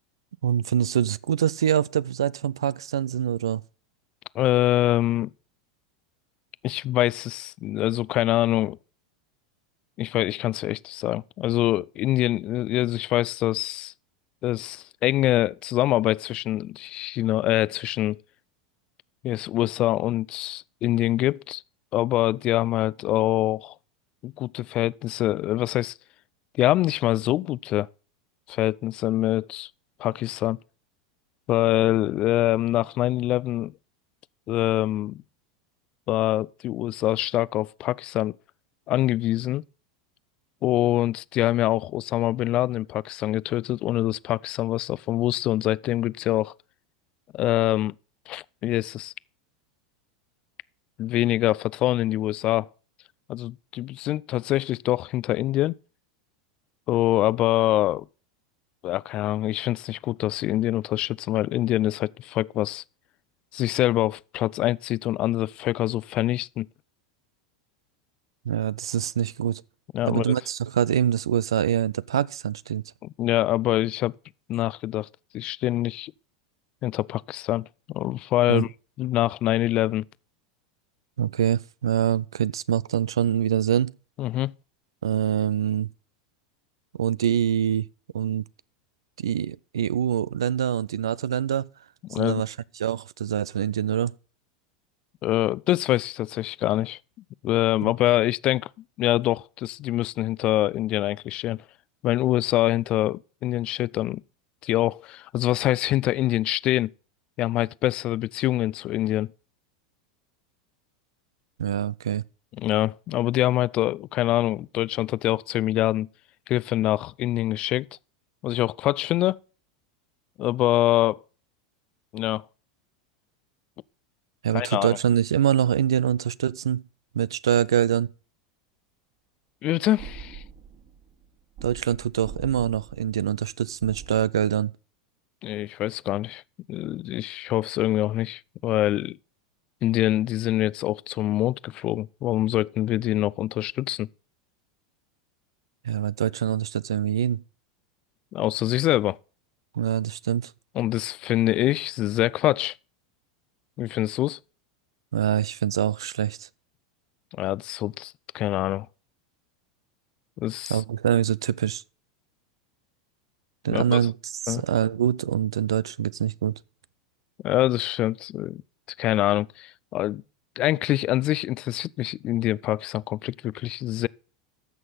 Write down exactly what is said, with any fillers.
Und findest du das gut, dass die auf der Seite von Pakistan sind, oder? Ähm, Ich weiß es, also keine Ahnung. Ich weiß, ich kann es ja echt nicht sagen. Also Indien, äh, also ich weiß, dass es enge Zusammenarbeit zwischen China, äh, zwischen jetzt U S A und Indien gibt, aber die haben halt auch gute Verhältnisse. Äh, Was heißt, die haben nicht mal so gute Verhältnisse mit Pakistan, weil ähm, nach neun elf ähm, war die U S A stark auf Pakistan angewiesen. Und die haben ja auch Osama Bin Laden in Pakistan getötet, ohne dass Pakistan was davon wusste. Und seitdem gibt's ja auch, ähm, wie ist es, weniger Vertrauen in die U S A. Also die sind tatsächlich doch hinter Indien. Oh, aber, ja, keine Ahnung, ich finde es nicht gut, dass sie Indien unterstützen, weil Indien ist halt ein Volk, was sich selber auf Platz einzieht und andere Völker so vernichten. Ja, das ist nicht gut. Ja, Aber aber du das, meinst doch gerade eben, dass U S A eher hinter Pakistan steht. ja, aber ich habe nachgedacht, die stehen nicht hinter Pakistan. Vor allem Also, nach neun elf. okay, ja, okay, das macht dann schon wieder Sinn. Mhm. Ähm, und die, und die E U-Länder und die NATO-Länder sind dann Äh, wahrscheinlich auch auf der Seite von Indien, oder? äh, das weiß ich tatsächlich gar nicht. Ähm, aber ich denke, ja doch, das, die müssen hinter Indien eigentlich stehen. Wenn U S A hinter Indien steht, dann die auch. Also was heißt hinter Indien stehen? Die haben halt bessere Beziehungen zu Indien. Ja, okay. Ja, aber die haben halt, äh, keine Ahnung, Deutschland hat ja auch zehn Milliarden Hilfe nach Indien geschickt. Was ich auch Quatsch finde. Aber ja, Ja, aber keine tut Ahnung. Deutschland nicht immer noch Indien unterstützen mit Steuergeldern? Wie bitte? Deutschland tut doch immer noch Indien unterstützen mit Steuergeldern. Nee, ich weiß gar nicht. Äh, Ich hoffe es irgendwie auch nicht, weil Indien, die sind jetzt auch zum Mond geflogen. Warum sollten wir die noch unterstützen? Ja, weil Deutschland unterstützt irgendwie jeden. Außer sich selber. Ja, das stimmt. Und das finde ich sehr Quatsch. Wie findest du's? Ja, ich find's auch schlecht. Ja, das hat, keine Ahnung. Aber Das, das ist irgendwie so typisch. Den ja, was? anderen geht's Ja, allen gut und den Deutschen geht's nicht gut. ja, das stimmt. Äh, Keine Ahnung. Aber eigentlich an sich interessiert mich Indien-Pakistan-Konflikt wirklich sehr.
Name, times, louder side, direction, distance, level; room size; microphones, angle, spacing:
voice 1, 0.4-3.6 68.5-69.6 70.1-72.8 78.5-78.6 81.2-83.9 85.0-85.9 86.9-87.9 88.1-88.4 89.2-91.7 92.2-92.5 92.8-94.1 97.8-97.9 111.6-112.2 124.4-126.8 127.1-128.1 131.6-134.7 145.8-147.4 149.7-150.5 155.1-156.5 160.7-161.8 163.6-166.5, right 9 dB, 80° right, 0.4 m, -24 dB
voice 2, 4.3-5.3 6.6-8.8 10.0-13.9 14.4-18.2 19.2-21.6 21.9-23.7 24.2-25.9 26.6-27.9 28.5-29.7 30.0-30.6 31.5-33.7 34.5-35.2 36.1-38.3 38.9-39.6 40.6-46.5 47.3-47.9 48.3-49.1 51.0-52.7 53.3-55.8 56.9-58.1 58.8-62.8 63.5-66.7 69.9-70.3 73.0-74.1 74.5-75.1 75.3-76.1 76.8-78.7 79.0-80.0 84.2-84.5 92.1-92.4 95.2-97.0 97.4-98.7 99.0-101.6 102.0-104.2 104.6-106.9 107.4-109.3 112.6-116.1 116.5-117.9 118.4-119.4 120.4-121.2 122.1-122.4 124.5-125.0 129.6-130.4 135.4-136.4 136.7-139.2 139.8-144.1 148.3-149.2 150.8-152.7 153.8-154.4 157.3-158.9 160.4-160.8 163.7-164.0 164.5-164.6 167.4-168.6 169.0-170.2 170.6-174.1, left 15 dB, 45° left, 0.4 m, -25 dB
sound 1, 130.0-134.2, right 6 dB, 50° right, 2.3 m, -43 dB
14.0 x 6.3 x 4.0 m
hypercardioid pair, 95°, 2 cm